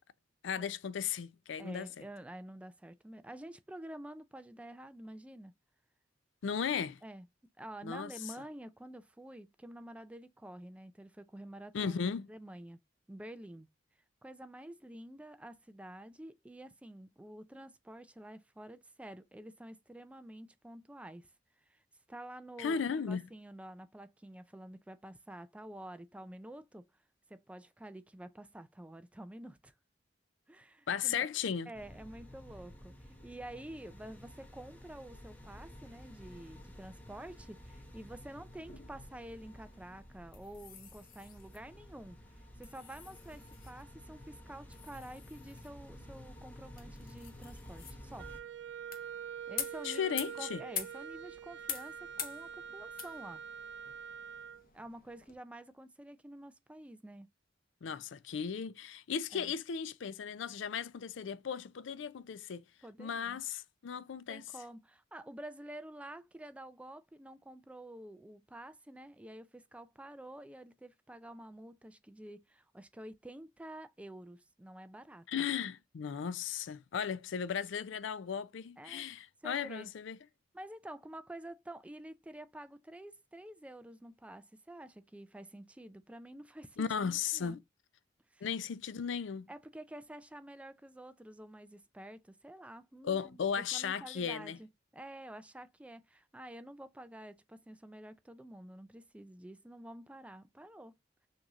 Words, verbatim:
Ah, deixa acontecer, que aí não dá É, certo. eu- aí não dá certo mesmo. A gente programando pode dar errado, imagina? Não é? É. Ó, na Nossa. Alemanha, quando eu fui, porque meu namorado ele corre, né? Então ele foi correr maratona na Uhum. Alemanha, em Berlim. Coisa mais linda a cidade e assim, o transporte lá é fora de sério. Eles são extremamente pontuais. Se tá lá no Caramba. negocinho, na, na plaquinha, falando que vai passar tal hora e tal minuto, você pode ficar ali que vai passar tal hora e tal minuto. Faz certinho. É, é muito louco. E aí, vo- você compra o seu passe, né, de, de transporte e você não tem que passar ele em catraca ou encostar em lugar nenhum. Você só vai mostrar esse passe se um fiscal te parar e pedir seu, seu comprovante de transporte. Só. Esse é o nível de confi... Diferente. é, esse é o nível de confiança com a população lá. É uma coisa que jamais aconteceria aqui no nosso país, né? Nossa, que isso que É, isso que a gente pensa, né? Nossa, jamais aconteceria. Poxa, poderia acontecer, poderia. mas não Tem acontece. como. Ah, o brasileiro lá queria dar o golpe, não comprou o, o passe, né? E aí o fiscal parou e ele teve que pagar uma multa, acho que de, acho que é oitenta euros. Não é barato. Nossa, olha, pra você ver, o brasileiro queria dar o golpe. É, você Olha pra vê. você ver. Mas então, com uma coisa tão. E ele teria pago três três euros no passe. Você acha que faz sentido? Pra mim não faz sentido Nossa, nenhum. nem sentido nenhum. É porque quer se achar melhor que os outros ou mais esperto, sei lá. Ou, Hum, ou essa achar que é, né? mentalidade. É, eu achar que é. Ah, eu não vou pagar, tipo assim, eu sou melhor que todo mundo, eu não preciso disso, não vamos parar. Parou.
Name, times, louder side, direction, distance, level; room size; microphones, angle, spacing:
voice 1, 0.4-1.9 6.4-7.0 7.8-8.1 11.7-12.3 22.6-23.2 30.9-31.7 49.8-50.6 57.8-62.6 63.0-64.4 75.3-80.2 86.8-87.6 88.4-89.5 93.0-94.6, left 7 dB, 75° left, 0.4 m, -36 dB
voice 2, 1.6-5.5 7.0-7.3 7.6-11.9 12.3-12.8 13.1-13.7 14.2-21.3 21.7-21.8 22.1-26.9 27.3-29.7 30.5-31.3 31.7-48.3 49.5-53.4 54.7-57.3 59.3-59.5 62.8-63.4 64.3-75.3 78.8-79.1 79.4-79.9 80.5-86.9 87.3-87.6 88.3-88.5 89.5-94.7 94.9-100.9, right 1 dB, 5° right, 0.3 m, -49 dB
sound 1, 31.7-48.4, equal, 10° left, 1.0 m, -52 dB
sound 2, 38.5-55.4, left 8 dB, 50° left, 1.0 m, -47 dB
Wind instrument woodwind instrument, 48.2-54.6, right 8 dB, 65° right, 0.4 m, -45 dB
6.4 x 3.1 x 2.4 m
head